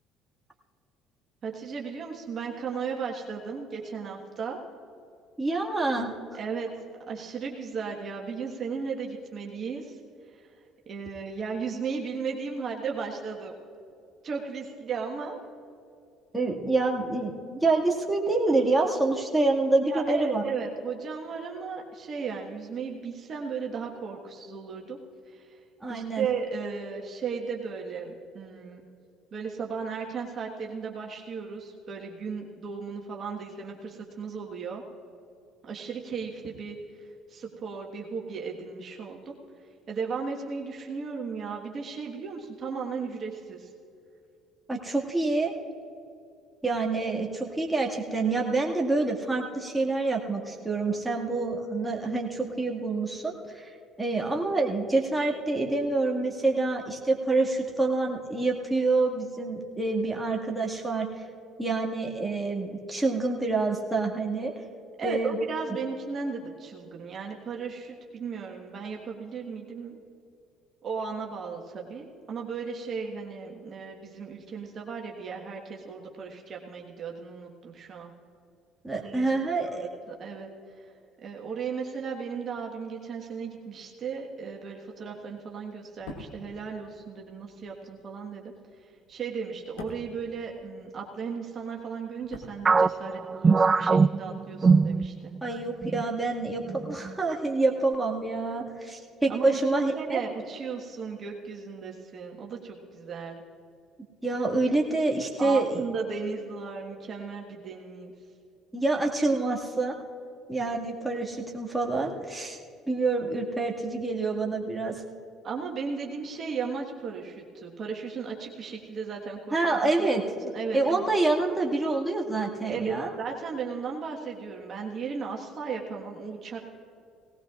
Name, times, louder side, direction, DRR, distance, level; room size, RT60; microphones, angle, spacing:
voice 1, 1.4-4.6 6.3-6.7 7.1-10.0 10.3-10.5 10.9-13.5 14.2-15.4 19.8-25.0 25.3-25.6 25.8-28.9 29.3-34.8 35.6-39.4 39.9-43.7 65.0-70.0 70.8-78.1 79.0-79.3 79.6-79.8 80.1-80.5 80.8-80.9 81.2-88.5 89.1-95.3 99.3-99.6 99.9-103.4 105.4-108.1 115.4-119.7 120.0-120.1 120.4-121.0 122.7-126.6, right 5 dB, 45° right, 0 dB, 1.5 m, -35 dB
voice 2, 5.4-6.1 16.3-20.4 25.8-26.3 44.7-45.5 46.6-53.7 54.0-61.1 61.6-64.5 65.0-65.4 78.8-79.9 95.4-100.2 104.2-105.8 108.7-110.0 110.5-112.6 112.9-115.0 119.5-120.2 120.7-123.1, right 3 dB, 10° right, -1 dB, 2.0 m, -27 dB
sound 1, 85.9-91.2 91.4-93.3 93.5-93.7, left 3 dB, 75° left, 1.3 m, -47 dB
sound 2, 92.6-95.5 95.8-96.0 96.7-97.1, right 4 dB, 30° right, 0.3 m, -22 dB
18.5 x 18.0 x 2.5 m, 2.5 s
hypercardioid pair, 60°, 0 cm